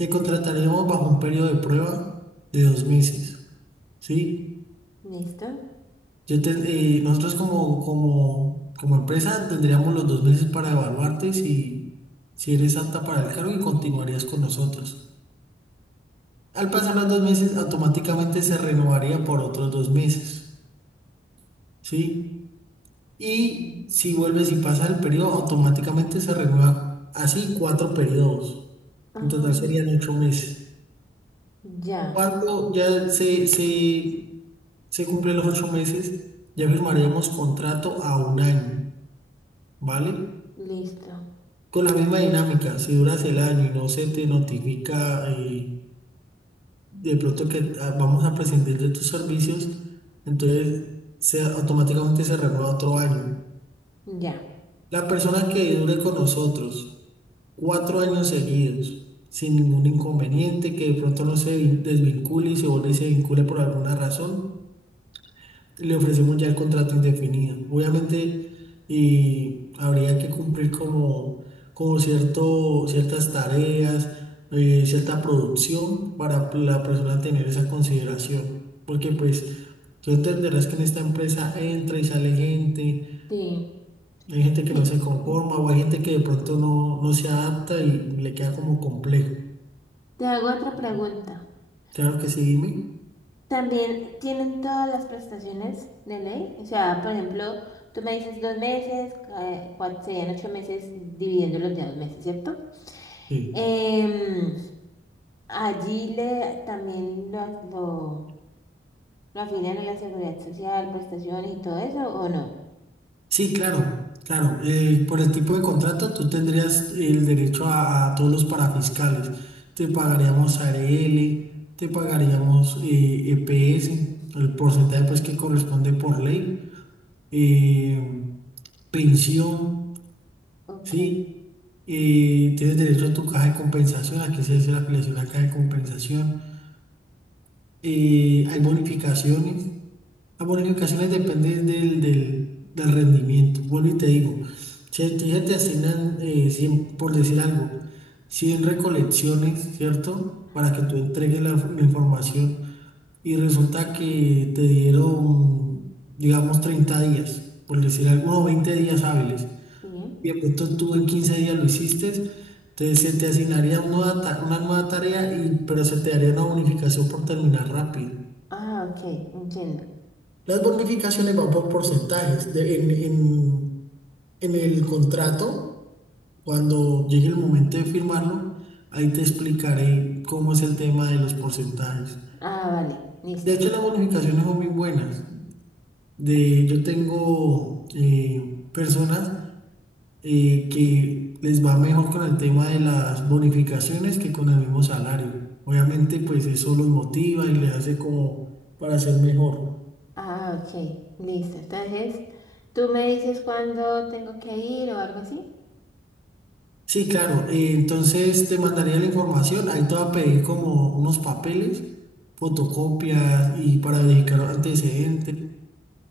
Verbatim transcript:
Te contrataremos bajo un periodo de prueba de dos meses, ¿sí? Listo. Yo te- eh, nosotros como, como, como empresa tendríamos los dos meses para evaluarte si, si eres apta para el cargo y continuarías con nosotros. Al pasar los dos meses, automáticamente se renovaría por otros dos meses, ¿sí? Y si vuelves y pasa el periodo, automáticamente se renueva así cuatro periodos. En total Ah, serían ocho meses. ya. Cuando ya se, se, se cumplen los ocho meses, ya firmaríamos contrato a un año, ¿vale? Listo. Con la misma dinámica, si duras el año y no se te notifica eh, de pronto que ah, vamos a prescindir de tus servicios, entonces se, automáticamente se renueva otro año. Ya. La persona que dure con nosotros cuatro años seguidos, sin ningún inconveniente, que de pronto no se desvincule y se vuelve y se vincule por alguna razón, le ofrecemos ya el contrato indefinido. Obviamente, y habría que cumplir como, como cierto, ciertas tareas, eh, cierta producción para la persona tener esa consideración. Porque pues tú entenderás que en esta empresa entra y sale gente, Sí. hay gente que no se conforma o hay gente que de pronto no, no se adapta y le queda como complejo. Te hago otra pregunta. Claro que sí, dime. También tienen todas las prestaciones de ley. O sea, por ejemplo, tú me dices dos meses, eh, cuatro, serían ocho meses dividiéndolos de dos meses, ¿cierto? Sí. Em, allí le, también lo, lo, lo afilian a la seguridad social, prestaciones y todo eso, ¿o no? Sí, claro, claro. Eh, por el tipo de contrato, tú tendrías el derecho a, a todos los parafiscales. Te pagaríamos A R L, te pagaríamos eh, E P S, el porcentaje pues que corresponde por ley, eh, pensión, Ok. ¿sí? Eh, tienes derecho a tu caja de compensación, aquí se dice la afiliación a caja de compensación. Eh, hay bonificaciones. Las bonificaciones dependen del, del, del rendimiento. Vuelvo y te digo, si a ti ya te asignan, eh, cien, por decir algo, cien recolecciones, ¿cierto? Para que tú entregues la, la información y resulta que te dieron, digamos, treinta días, por decir algo, o veinte días hábiles Sí. y de pronto tú en quince días lo hiciste, entonces se te asignaría una nueva, ta- una nueva tarea, y, pero se te daría una bonificación por terminar rápido. Ah, ok, entiendo. Las bonificaciones van por porcentajes. De- en, en- en el contrato, cuando llegue el momento de firmarlo, ahí te explicaré cómo es el tema de los porcentajes. Ah, vale, De listo. hecho, las bonificaciones son muy buenas. De, yo tengo eh, personas eh, que les va mejor con el tema de las bonificaciones que con el mismo salario. Obviamente, pues eso los motiva y les hace como para ser mejor. Ah, ok, listo. Entonces, tú me dices cuándo tengo que ir o algo así. Sí, claro. Eh, entonces te mandaría la información. Ahí te va a pedir como unos papeles, fotocopias y para verificar antecedentes.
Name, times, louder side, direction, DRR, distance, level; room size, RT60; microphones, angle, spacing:
voice 1, 0.0-2.1 2.5-3.4 4.0-4.4 6.3-11.8 12.4-14.9 16.5-20.4 21.8-22.3 23.2-26.8 27.1-28.5 29.2-30.5 32.1-34.2 34.9-36.1 36.6-38.8 39.8-40.3 41.7-45.7 46.9-49.8 50.2-50.9 51.2-53.4 54.9-56.8 57.6-58.9 59.3-64.5 65.8-68.4 68.9-71.3 71.8-74.2 74.5-78.5 78.9-79.6 80.0-83.0 84.3-89.4 91.9-92.8 103.3-103.6 113.3-114.0 114.3-121.4 121.8-126.8 127.3-128.2 128.9-129.8 130.9-131.1 131.9-136.4 137.8-139.7 140.4-142.5 142.7-147.7 148.3-152.7 153.2-155.9 156.2-157.4 157.7-159.5 160.2-162.5 162.8-168.2 170.5-173.7 174.4-175.7 176.5-178.5 178.9-182.1 183.4-185.4 186.2-189.3 190.2-195.4 195.7-198.4 198.8-199.7 206.9-211.8 212.4-215.3, right 1 dB, 40° right, 8 dB, 4.6 m, -21 dB
voice 2, 5.0-5.6 23.3-23.8 29.1-29.7 31.6-32.2 40.6-41.2 54.1-54.4 83.3-83.7 84.7-84.8 85.2-85.3 90.2-91.4 93.5-95.8 96.1-102.6 102.9-104.6 105.5-108.3 109.3-112.5 123.8-124.2 130.7-131.1 159.8-160.1 168.5-169.9 182.4-183.0 183.2-183.6 200.2-200.9 201.2-202.2 202.7-205.4, left 1 dB, 20° left, 4 dB, 3.5 m, -28 dB
25.0 x 20.5 x 9.6 m, 0.93 s
head